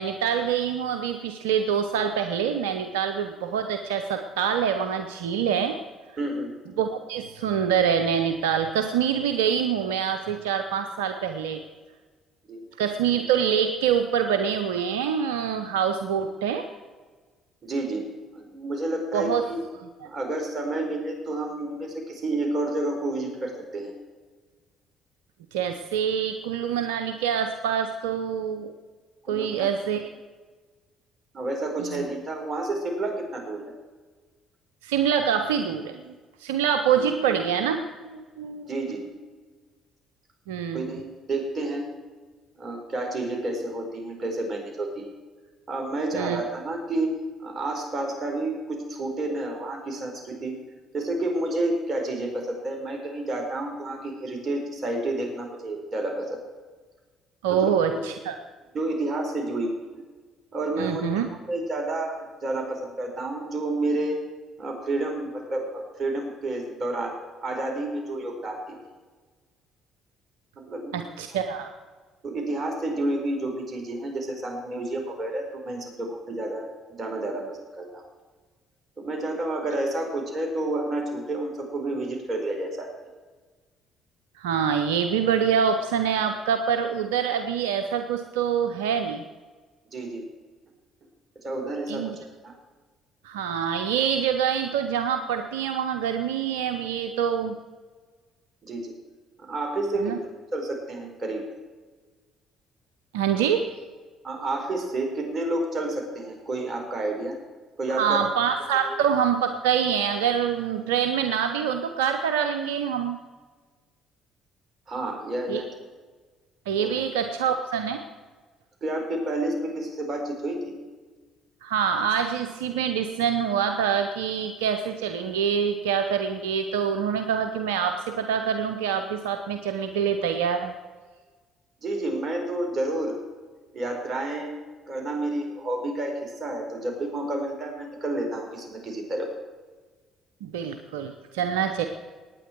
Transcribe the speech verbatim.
नैनीताल गई हूँ अभी पिछले दो साल पहले। नैनीताल में बहुत अच्छा सत्ताल है, वहाँ झील है, हुँ, हुँ। बहुत ही सुंदर है नैनीताल। कश्मीर भी गई हूँ मैं आज से चार पाँच साल पहले। जी। कश्मीर तो लेक के ऊपर बने हुए हैं, हाउस बोट है। जी, जी। मुझे लगता है बहुत कि सुंदर। अगर समय मिले तो हम इनमें से किसी एक और जगह को विज़िट कर सकते हैं। जैसे कुल्लू मनाली के आस-पास तो कोई मतलब ऐसे अब ऐसा कुछ है नहीं था, वहाँ से शिमला कितना दूर है? शिमला काफ़ी दूर है। शिमला अपोज़िट पड़ गया ना? जी, जी। कोई नहीं, हुँ। देखते हैं अ, क्या चीज़ें कैसे होती हैं, कैसे मैनेज होती हैं। अ, मैं चाह रहा था हुँ। ना कि अ, आस-पास का भी कुछ छूटे ना, वहाँ की संस्कृति। जैसे कि मुझे क्या चीज़ें पसंद है, मैं कहीं जाता हूँ तो वहाँ की हेरिटेज साइटें देखना मुझे ज़्यादा पसंद है। मतलब ओह! अच्छा। जो इतिहास से जुड़ी हुई हैं और मैं हुँ, उन जगहों हुँ। पे ज़्यादा जाना पसंद करता हूँ जो मेरे अ, फ्रीडम मतलब फ्रीडम के दौरान आज़ादी में जो योगदान दी थी। मतलब अच्छा। तो इतिहास से जुड़ी हुई जो भी चीज़ें हैं, जैसे सन म्यूज़ियम वगैरह, तो मैं इन सब जगहों पे ज़्यादा जाना ज़्यादा पसंद करता हूँ। तो मैं चाहता हूँ अगर ऐसा कुछ है तो वह ना छूटे, उन सबको भी विज़िट कर दिया जाए साथ में। हाँ, ये भी बढ़िया ऑप्शन है आपका, पर उधर अभी ऐसा कुछ तो है नहीं। जी, जी। अच्छा उधर ऐसा इन कुछ ज है क्या? हाँ, ये जगहें तो जहाँ पड़ती हैं वहाँ गर्मी ही है, अब ये तो जी, जी। ऑफ़िस से है ना? कितने लोग चल सकते हैं करीब? हाँ जी? अ, ऑफ़िस से कितने लोग चल सकते हैं? कोई आपका आइडिया? कोई आपका हाँ, पाँच सात तो हम पक्का ही हैं, अगर ट्रेन में ना भी हो तो कार करा लेंगे हम। हाँ, यह ये यह ठीक है। ये भी तो एक अच्छा ऑप्शन है। क्या आपकी पहले इसमें किसी से बातचीत हुई थी? हाँ, आज इसी में डिसीज़न हुआ था कि कैसे चलेंगे, क्या करेंगे, तो उन्होंने कहा कि मैं आपसे पता कर लूँ कि आप भी साथ में चलने के लिए तैयार हैं। जी, जी, मैं तो ज़रूर यात्राएँ करना मेरी हॉबी का एक हिस्सा है, तो जब भी मौका मिलता है मैं निकल लेता हूँ किसी न किसी तरफ। बिल्कुल, चलना चाहिए।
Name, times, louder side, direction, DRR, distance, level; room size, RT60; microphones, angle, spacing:
voice 1, 0.0-5.8 6.8-11.6 12.8-16.7 19.1-19.4 20.0-20.1 25.5-28.7 29.3-30.1 31.9-32.0 34.8-36.1 36.4-38.7 40.5-40.9 46.1-46.4 57.4-58.3 60.8-61.3 70.9-71.7 84.4-89.2 91.9-92.2 93.2-97.6 100.0-100.2 103.1-103.7 107.9-113.2 115.5-115.6 116.7-118.0 121.6-130.7 140.4-141.9, right 8 dB, 85° right, 8 dB, 0.7 m, -25 dB
voice 2, 6.2-6.5 12.5-12.6 17.6-18.1 18.3-19.6 20.0-23.9 29.3-29.7 31.3-33.7 38.7-39.1 40.7-41.8 42.6-45.0 45.7-47.1 47.4-50.5 50.9-56.4 57.5-58.0 58.7-59.7 60.5-61.0 61.5-64.2 64.6-68.8 70.6-70.9 72.2-76.7 77.0-78.0 79.0-82.9 89.9-90.3 91.4-92.0 92.4-92.5 98.7-98.9 99.4-101.5 104.2-107.3 107.8-108.2 108.7-109.0 114.9-115.7 116.8-117.0 118.8-120.8 131.8-133.2 133.7-134.5 134.9-139.3, right 2 dB, 40° right, 2 dB, 4.5 m, -30 dB
19.5 x 9.3 x 4.6 m, 1.4 s
hypercardioid pair, 55°, 0 cm